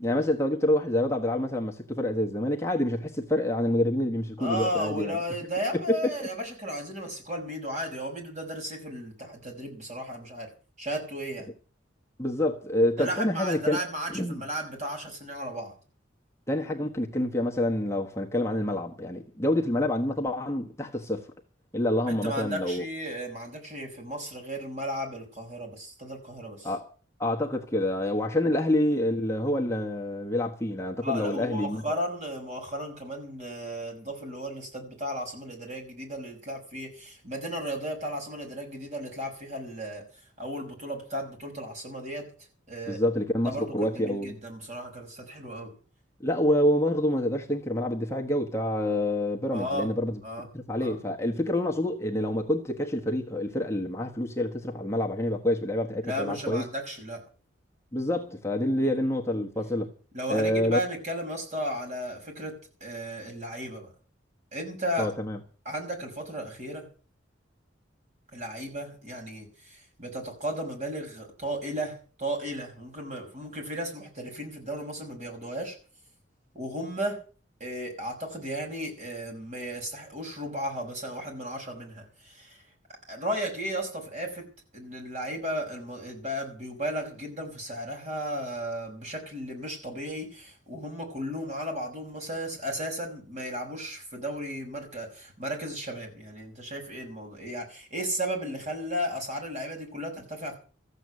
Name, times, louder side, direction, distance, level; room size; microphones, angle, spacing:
voice 1, 0.0-5.2 5.7-6.3 12.2-13.8 14.1-14.4 16.5-21.3 21.7-22.8 26.6-26.9 27.2-31.8 42.9-44.4 46.2-50.2 50.5-56.6 57.9-59.9 60.3-60.8 65.0-65.4, left 1 dB, 15° left, 1.2 m, -27 dB
voice 2, 4.4-10.5 10.8-11.5 13.0-15.7 22.1-26.7 31.0-40.0 40.4-42.3 42.7-43.0 43.4-45.7 49.5-49.9 50.2-50.4 50.8-51.0 56.0-57.2 58.8-59.0 60.1-63.9 64.5-65.1 65.6-66.9 68.3-75.8 76.5-77.2 77.6-82.6 83.1-84.4 84.7-100.5, equal, 35° right, 5.7 m, -34 dB
14.5 x 8.2 x 9.3 m
head